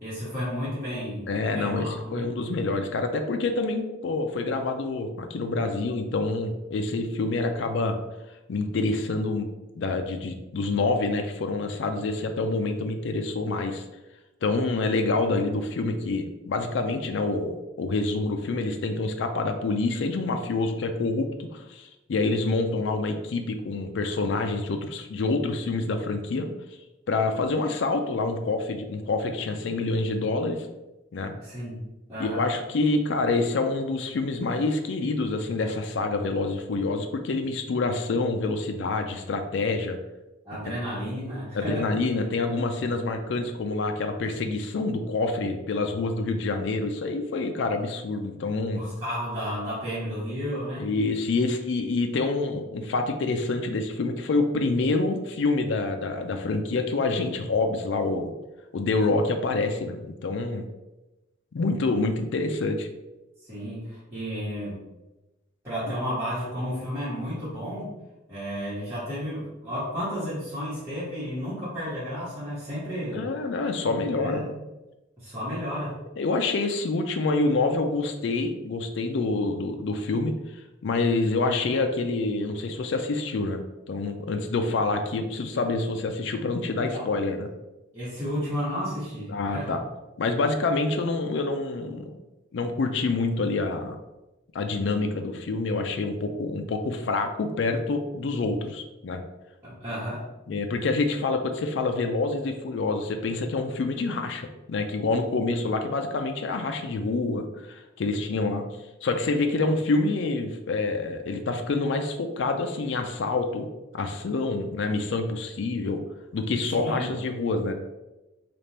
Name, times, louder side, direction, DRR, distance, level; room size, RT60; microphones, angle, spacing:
voice 1, 0.0-2.3 31.4-31.8 32.1-32.5 40.4-41.9 42.8-42.9 48.7-50.9 63.5-64.8 65.6-68.0 68.3-73.2 74.1-74.5 75.2-76.0 86.7-87.1 87.9-89.8 99.6-100.3 116.8-117.1, equal, 10° right, -13 dB, 1.4 m, -32 dB
voice 2, 1.3-8.0 8.5-9.5 9.7-13.8 14.4-26.5 27.1-30.7 31.1-31.3 32.2-40.0 40.6-40.7 41.5-48.8 50.8-58.3 58.7-60.6 61.5-62.9 73.1-74.6 76.2-83.6 83.9-87.5 89.3-89.8 90.2-92.1 92.5-94.0 94.5-99.2 100.5-108.6 109.0-113.7 113.9-116.0 116.3-117.7, left 3 dB, 65° left, 5 dB, 0.4 m, -27 dB
3.4 x 2.5 x 4.1 m, 1.0 s
head